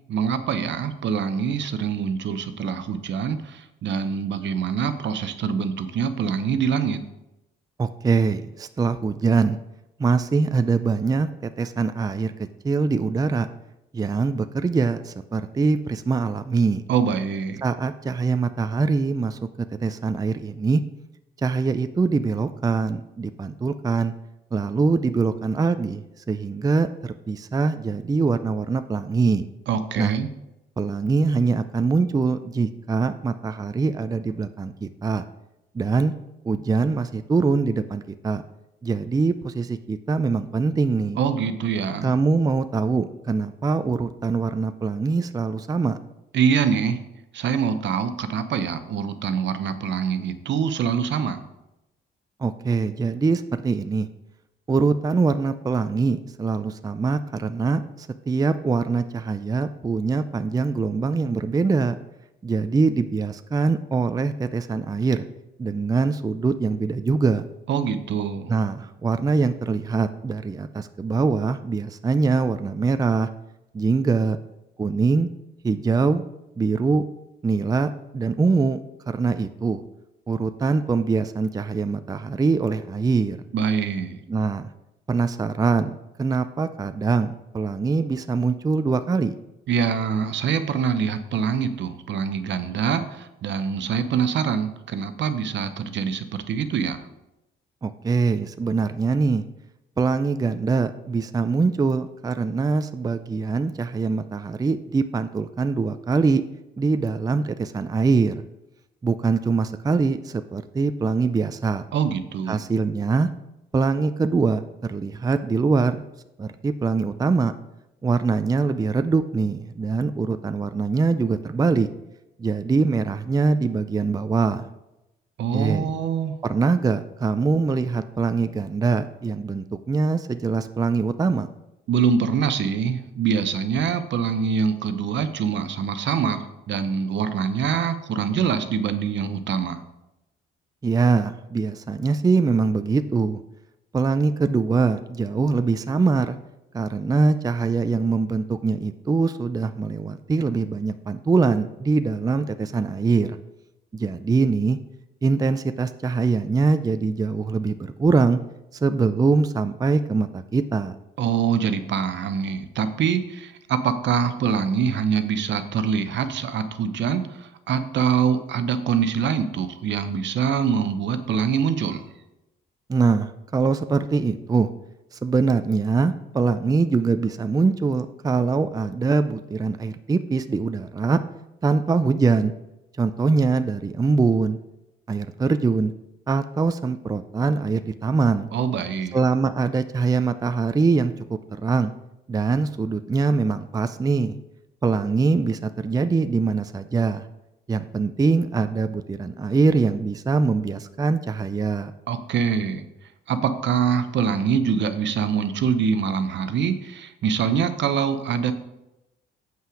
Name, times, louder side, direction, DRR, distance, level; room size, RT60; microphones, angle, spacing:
voice 1, 0.1-7.0 16.9-17.6 29.7-30.3 41.2-42.1 46.3-47.0 47.3-51.4 67.7-68.5 83.5-84.2 89.7-97.0 111.9-112.6 125.4-126.3 131.9-139.8 161.2-172.0 188.5-189.2 202.1-202.8 203.3-208.5, right 7 dB, 65° right, 11 dB, 0.8 m, -24 dB
voice 2, 7.8-9.6 10.0-11.3 11.6-13.5 13.9-16.8 17.6-19.4 19.8-20.8 21.4-24.1 24.5-29.5 30.0-30.1 30.8-35.2 35.7-36.1 36.5-38.4 38.8-41.2 42.0-46.0 52.4-54.1 54.7-61.9 62.4-65.2 65.6-67.4 68.5-73.3 73.7-74.4 74.8-75.3 75.6-76.2 76.6-77.0 77.4-78.8 79.1-79.8 80.3-83.4 84.3-84.7 85.1-89.3 97.8-99.4 100.0-106.4 106.8-108.4 109.0-111.8 112.5-113.3 113.7-116.0 116.4-117.5 118.0-121.9 122.4-124.6 125.5-125.9 126.4-131.5 140.8-143.4 143.9-146.4 146.7-153.4 153.9-154.8 155.2-158.4 158.8-160.9 172.9-174.7 175.1-181.2 181.6-182.5 183.0-184.6 185.1-185.9 186.3-188.5 189.1-191.1 191.6-191.9 192.3-194.4 194.8-197.3 197.7-201.9, right 4 dB, 20° right, 11 dB, 0.4 m, -23 dB
7.7 x 5.6 x 5.0 m, 0.93 s
cardioid pair, 90°, 20 cm